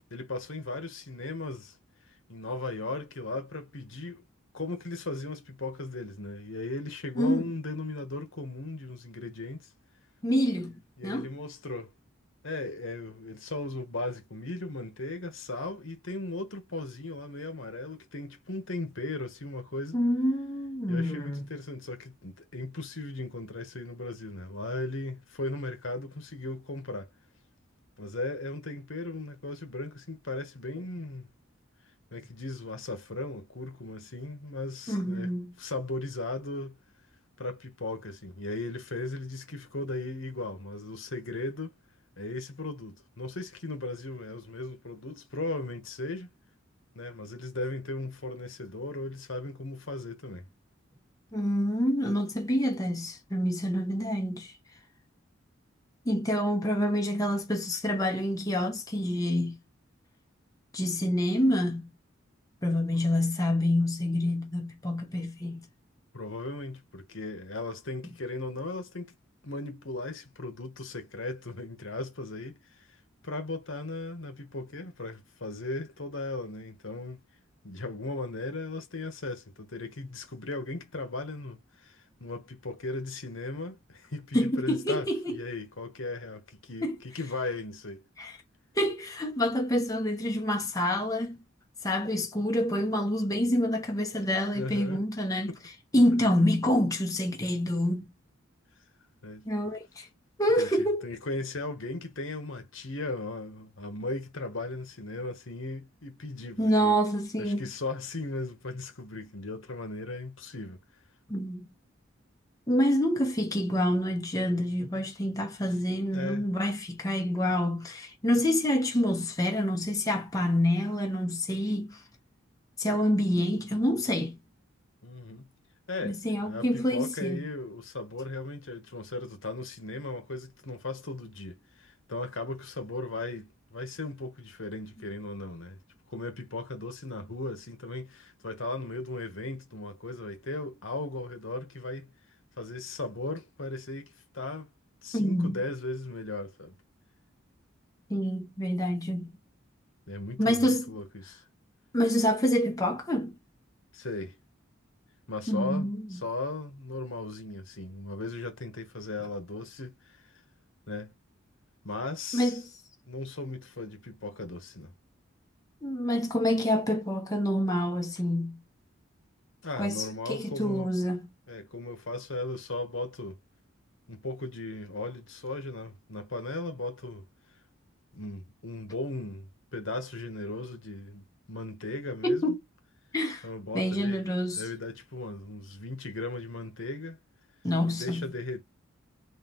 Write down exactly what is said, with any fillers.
Ele passou em vários cinemas em Nova York lá para pedir como que eles faziam as pipocas deles, né? E aí ele chegou hum. a um denominador comum de uns ingredientes. Milho, E não? aí ele mostrou. É, é, ele só usa o básico milho, manteiga, sal e tem um outro pozinho lá meio amarelo que tem tipo um tempero, assim, uma coisa. Hum. Eu achei muito interessante, só que é impossível de encontrar isso aí no Brasil, né? Lá ele foi no mercado e conseguiu comprar. Mas é, é um tempero, um negócio branco, assim, que parece bem... Como é que diz? O açafrão, a cúrcuma, assim, mas uhum. é saborizado para pipoca, assim. E aí ele fez, ele disse que ficou daí igual, mas o segredo é esse produto. Não sei se aqui no Brasil é os mesmos produtos, provavelmente seja, né? Mas eles devem ter um fornecedor ou eles sabem como fazer também. Hum, eu não sabia dessa. Pra mim isso é novidade. Então, provavelmente aquelas pessoas que trabalham em quiosque de, de cinema, provavelmente elas sabem o segredo da pipoca perfeita. Provavelmente, porque elas têm que, querendo ou não, elas têm que manipular esse produto secreto, entre aspas, aí, pra botar na, na pipoqueira, pra fazer toda ela, né? Então, de alguma maneira, elas têm acesso. Então, teria que descobrir alguém que trabalha no, numa pipoqueira de cinema e pedir pra eles, tá? E aí, qual que é a real? O que, que, que, que vai aí nisso aí? Bota a pessoa dentro de uma sala, sabe, escura, põe uma luz bem em cima da cabeça dela e Uhum. pergunta, né? Então, me conte o segredo. É, Realmente. Tem que, tem que conhecer alguém que tenha uma tia, uma- a mãe que trabalha no cinema, assim, e, e pedir, porque Nossa, acho que sim. só assim mesmo pode descobrir, que de outra maneira é impossível. Mas nunca fica igual, não adianta. A gente pode tentar fazer, É, não vai ficar igual. Não sei se é a atmosfera, não sei se é a panela, não sei se é o ambiente, eu não sei. uhum. É, Mas tem algo a que pipoca influencia. aí, o sabor realmente, a atmosfera, tu tá no cinema é uma coisa que tu não faz todo dia. Então acaba que o sabor vai, vai ser um pouco diferente, querendo ou não, né? Tipo, comer pipoca doce na rua, assim, também, tu vai estar lá no meio de um evento, de uma coisa, vai ter algo ao redor que vai fazer esse sabor parecer que tá cinco Sim, dez vezes melhor, sabe? sim, verdade. É muito, Mas muito tu, louco isso. mas tu sabe fazer pipoca? Sei. Mas só, Hum. só normalzinho, assim. Uma vez eu já tentei fazer ela doce, né? Mas Mas, não sou muito fã de pipoca doce, não. mas como é que é a pipoca normal, assim? Ah, Quais, o que normal, que tu como, usa? é, como eu faço ela, eu só boto um pouco de óleo de soja na, na panela, boto um, um bom pedaço generoso de manteiga mesmo. Então eu Bem boto ali, deve generoso. dar tipo umas- uns vinte gramas de manteiga, Nossa. deixa derreter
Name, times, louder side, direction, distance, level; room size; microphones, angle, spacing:
voice 1, 0.1-1.7 2.3-4.2 4.5-9.7 11.0-11.9 12.4-20.0 20.9-27.1 28.0-31.3 32.1-35.3 35.6-36.8 37.4-41.8 42.2-46.3 46.9-50.4 66.1-69.2 69.4-72.9 73.2-77.2 77.6-86.9 87.1-88.0 94.5-95.0 95.5-95.7 99.2-99.5 100.6-100.7 101.0-107.0 107.4-110.8 116.1-116.5 125.0-125.5 125.9-135.8 136.1-142.1 142.6-144.7 145.0-146.8 150.1-151.4 153.9-154.4 155.3-160.3 160.9-161.1 161.8-162.6 163.1-164.9 169.6-170.9 171.5-173.4 174.1-177.2 178.1-182.4 183.4-184.2 184.5-187.2 187.9-188.6, left 2 dB, 75° left, 1.2 m, -37 dB
voice 2, 7.2-7.5 10.2-11.3 19.9-21.5 34.9-35.5 51.3-54.5 56.0-59.6 60.7-61.9 62.6-65.6 84.3-85.4 86.8-87.0 88.2-88.4 88.8-91.4 91.8-95.5 95.9-98.0 99.5-100.1 100.4-101.1 106.6-107.6 111.3-111.7 112.7-122.0 122.8-124.4 126.0-127.4 145.1-145.6 148.1-149.3 150.4-150.9 151.9-153.3 155.5-156.2 162.3-162.6 165.8-168.6 169.8-171.3 182.2-182.6 183.1-183.5 183.7-184.6 187.6-188.2, equal, 15° left, 1.0 m, -27 dB
3.9 x 3.1 x 3.0 m
head